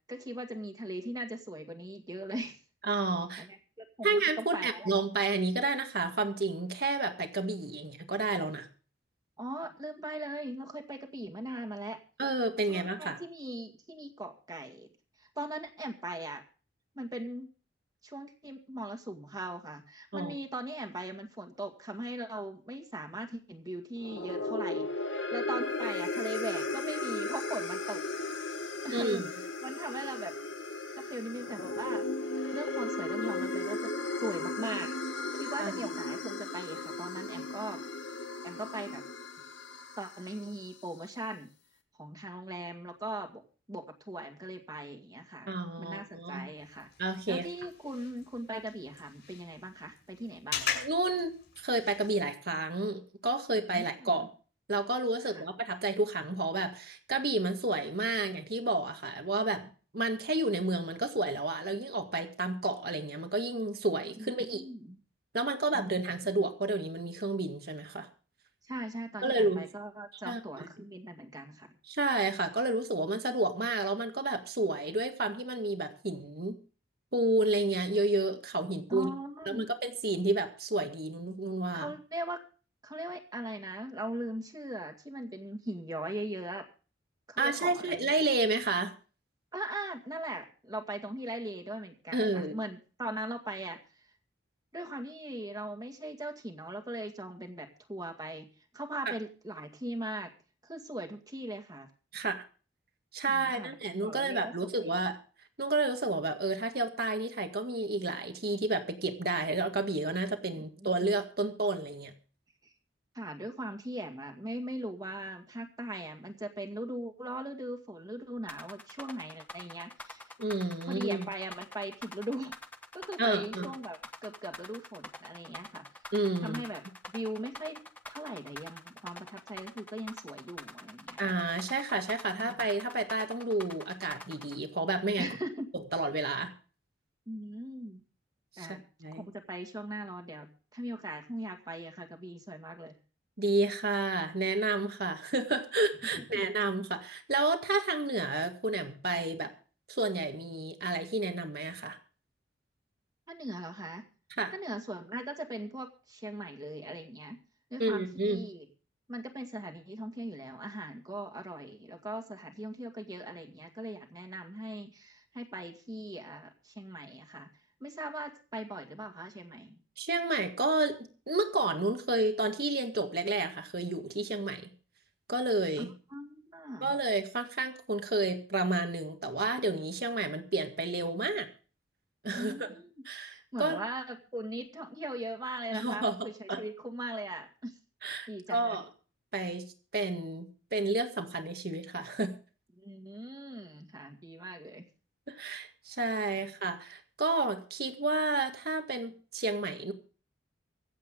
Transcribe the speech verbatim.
ก็คิดว่าจะมีทะเลที่น่าจะสวยกว่านี้อีกเยอะเลย อ๋อ อันเนี้ยก็คงถ้างั้นคุณแอบต้องไปแล้วแหละลองไปอันนี้ก็ได้นะคะ ความจริงแค่แบบไปกระบี่อย่างเงี้ยก็ได้แล้วนะอ๋อลืมไปเลยเราเคยไปกระบี่มานานมาแล้วเออเป็นชอบไงบ้างคะมากที่มีที่มีเกาะไก่ตอนนั้นแอมไปอ่ะมันเป็นช่วงที่มรสุมเข้าค่ะอ๋อมันมีตอนนี้แอมไปมันฝนตกทำให้เราไม่สามารถเห็นวิวที่เยอะเท่าไหร่แล้วตอนที่ไปอ่ะทะเลแหวกก็ไม่มีเพราะฝนมันตก อืม มันทำให้เราแบบก็ฟีลนิดนึงแต่แบบว่าเรื่องความสวยต้องยอมรับเลยว่าจะสวยมากๆคิดว่าจะมีโอกาสคงจะไปอีกค่ะตอนนั้นแอมก็แอมก็ไปแบบตอนไม่มีโปรโมชั่นของทางโรงแรมแล้วก็บวกบวกกับทัวร์แอมก็เลยไปอย่างเงี้ยค่ะอ๋อมันน่าสนใจอะค่ะโอเคแล้วที่ค่ะคุณคุณไปกระบี่อะค่ะเป็นยังไงบ้างคะไปที่ไหนบ้างนุ่นเคยไปกระบี่หลายครั้งก็เคยไปอืหลายมเกาะแล้วก็รู้สึกว่าประค่ะทับใจทุกครั้งเพราะแบบกระบี่มันสวยมากอย่างที่บอกอะค่ะว่าแบบมันแค่อยู่ในเมืองมันก็สวยแล้วอะแล้วยิ่งออกไปตามเกาะอะไรเงี้ยมันก็ยิ่งสวยอืขึ้นไปอีกมแล้วมันก็แบอืบเดินทางสะดวกเพมราะเดี๋ยวนี้มันมีเครื่องบินใช่ไหมคะใช่ใช่ตอนที่ก็เลยรู้แอมไปก็จอใช่ งตั๋วเครื่องบินไปเหมือนกันค่ะใช่ค่ะก็เลยรู้สึกว่ามันสะดวกมากแล้วมันก็แบบสวยด้วยความที่มันมีแบบหินปูนอะไรเงี้ยเยอะๆเขาหินปูอ๋นแล้วมันอ ก็เป็นซีนที่แบบสวยดีนุ่นนุ่นว่าเขาเรียกว่าเขาเรียกว่าอะไรนะเราลืมชื่ออะที่มันเป็นหินย้อยเยอะๆอะเขาอ่าเรียกใช่ใช่เกาะอะไรนะไล่เลไหมคะอ่าอ่านั่นแหละเราไปตรงที่ไร่เลด้วยเหมือนกัเอนค่ะเหมือนอตอนนั้นเราไปอ่ะด้วยความที่เราไม่ใช่เจ้าถิ่นเนาะเราก็เลยจองเป็นแบบทัวร์ไปเขาพาไปค่ะหลายที่มากคือสวยทุกที่เลยค่ะค่ะใช่อืมค่ะนั่นแหละนุ่นก็เลยแบบบอกเลยว่าสวยรู้สึกว่านุ่นก็เลยรู้สึกว่าแบบเออถ้าเที่ยวใต้ที่ไทยก็มีอีกหลายที่ที่แบบไปเก็บได้แล้วกระบี่ก็น่าจะเป็นตัวเลือกต้นๆอะไรเงี้ยค่ะด้วยความที่แอมอะไม่ไม่รู้ว่าภาคใต้อะมันจะเป็นฤดูร้อนฤดูฝนฤดูหนาวช่วงไหนอะไรเงี้ย อืพอดีแอมไปมอ่ะมันไปผิดฤดูก็คือเออไปเออช่วงแบบเกือบเกือบฤดูฝนอะไรอย่างเงี้ยค่ะอืม ทำให้แบบวิวไม่ค่อยเท่าไหร่แต่ยังความประทับใจก็คือก็ยังสวยอยู่อะไรอย่างเงี้ยอ่าใช่ค่ะใช่ค่ะถ้าไปถ้าไปใต้ต้องดูอากาศดีๆเพราะแบบไม่งั้นก็ฝนตลอดเวลาอืมแต่ใช่คงจะไปช่วงหน้าร้อนเดี๋ยวถ้ามีโอกาสคงอยากไปอะค่ะกระบี่สวยมากเลย ดีค่ะแนะนำค่ะแนะนำค่ะแล้วถ้าทางเหนือคุณแอมไปแบบส่วนใหญ่มีอะไรที่แนะนำไหมอะคะถ้าเหนือเหรอคะค่ะถ้าเหนือส่วนมากก็จะเป็นพวกเชียงใหม่เลยอะไรเงี้ยด้วยอืมความที่อืมมันก็เป็นสถานที่ท่องเที่ยวอยู่แล้วอาหารก็อร่อยแล้วก็สถานที่ท่องเที่ยวก็เยอะอะไรเงี้ยก็เลยอยากแนะนำให้ให้ไปที่อ่าเชียงใหม่อะค่ะไม่ทราบว่าไปบ่อยหรือเปล่าคะเชียงใหม่เชียงใหม่ก็เมื่อก่อนนู้นเคยตอนที่เรียนจบแรกๆค่ะเคยอยู่ที่เชียงใหม่ก็เลยอ๋อก็เลยค่อนข้างคุ้นเคยประมาณหนึ่งแต่ว่าเดี๋ยวนี้เชียงใหม่มันเปลี่ยนไปเร็วมาก อืมเห ก็ มือนว่าคุณนิดท่องเที่ยวเยอะมากเลยนะคะคือใช้ชีวิตคุ้มมากเลยอะดีจัก็งเลยไปเป็นเป็นเรื่องสำคัญในชีวิตค่ะ อืมค่ะดีมากเลย ใช่ค่ะก็คิดว่าถ้าเป็นเชียงใหม่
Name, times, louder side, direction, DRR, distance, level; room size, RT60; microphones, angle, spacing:
voice 1, 0.1-2.6 3.4-4.9 9.4-12.0 12.7-14.9 15.2-16.4 17.0-17.5 18.0-24.9 25.3-28.0 28.8-30.3 31.0-32.1 32.5-33.9 34.2-34.9 35.3-37.8 38.4-39.0 40.0-41.5 42.0-43.4 43.7-45.5 45.8-46.9 47.3-50.7 53.6-54.3 55.2-55.4 64.2-65.0 65.7-65.9 68.6-71.7 78.9-79.7 81.7-82.4 82.8-86.6 87.3-88.3 89.5-94.1 94.7-98.5 98.7-100.3 100.6-101.9 103.3-104.7 110.5-110.9 112.6-112.7 113.1-120.4 120.9-122.6 122.9-125.8 126.4-126.8 127.1-131.2 132.3-132.7 135.2-135.7 137.3-138.0 138.6-138.8 139.2-142.9 146.1-146.2 153.3-154.0 154.5-157.4 157.7-158.7 159.1-167.5 167.8-169.8 175.8-175.9 176.1-176.9 182.4-187.8 188.3-188.8 192.8-194.8, right 1 dB, 20° right, 4 dB, 2.0 m, -40 dB
voice 2, 2.9-3.5 4.0-8.7 12.2-13.2 20.1-20.3 28.9-29.3 35.6-35.7 45.5-46.5 47.0-47.5 50.8-54.3 54.7-59.7 59.9-64.6 65.3-68.1 69.2-69.6 70.2-70.7 71.9-76.6 77.1-79.1 79.5-81.9 87.4-88.9 92.1-92.5 99.1-99.2 102.1-102.4 103.1-105.2 105.6-112.1 120.4-121.3 123.2-123.7 126.1-126.6 131.2-135.3 135.9-136.5 138.6-139.3 143.4-149.5 149.9-152.0 154.4-154.5 157.8-158.4 170.0-171.0 171.3-174.7 175.3-175.9 176.8-181.5 182.2-182.7 183.1-183.8 185.7-186.6 188.0-188.8 189.3-189.6 189.9-192.3 195.3-199.9, right 2 dB, 55° right, 6 dB, 1.9 m, -31 dB
sound 1, 24.0-40.4, left 2 dB, 90° left, 1.9 m, -36 dB
sound 2, 46.6-52.2, left 7 dB, 65° left, 6.6 m, -41 dB
sound 3, 118.5-134.6, left 1 dB, 10° left, 1.1 m, -45 dB
25.0 x 8.4 x 3.7 m, 0.38 s
head